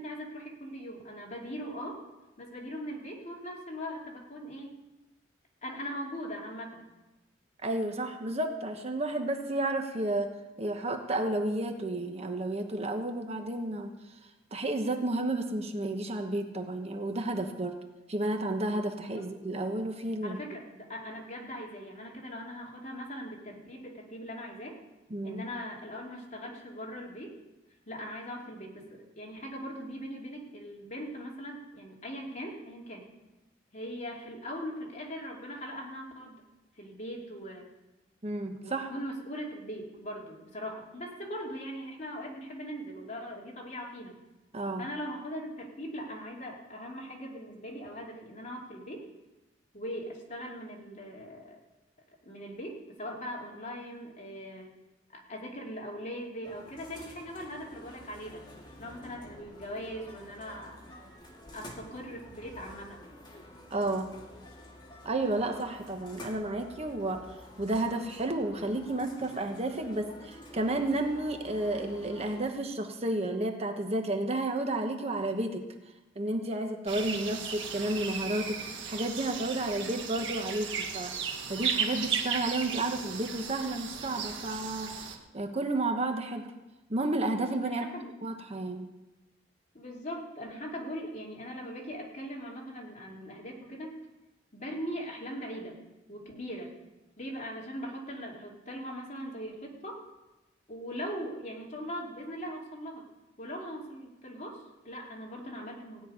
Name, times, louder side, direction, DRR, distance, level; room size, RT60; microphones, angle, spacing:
voice 1, 0.0-2.0 2.4-4.8 5.6-6.8 19.1-19.3 20.2-24.8 25.2-27.3 27.9-33.1 33.7-36.4 36.8-37.7 38.6-44.2 44.8-49.1 49.7-51.6 52.2-54.8 55.3-58.4 58.8-60.8 61.5-63.1 87.6-88.1 89.7-94.0 94.5-95.7 96.1-96.7 97.2-100.0 100.7-103.0 103.4-106.1, equal, 40° left, -2 dB, 2.9 m, -40 dB
voice 2, 7.6-10.3 10.6-13.9 14.5-17.8 18.1-20.4 25.1-25.4 38.2-38.9 44.5-44.9 63.7-64.1 65.0-67.3 67.6-75.6 76.2-81.2 81.5-86.4 86.9-87.9 88.2-88.9, right 2 dB, 35° right, 5 dB, 1.1 m, -31 dB
sound 1, 56.4-72.5, left 1 dB, 25° left, 2.1 m, -49 dB
sound 2, 76.9-85.1, right 6 dB, 70° right, 1.6 m, -35 dB
16.0 x 6.2 x 9.5 m, 1.0 s
head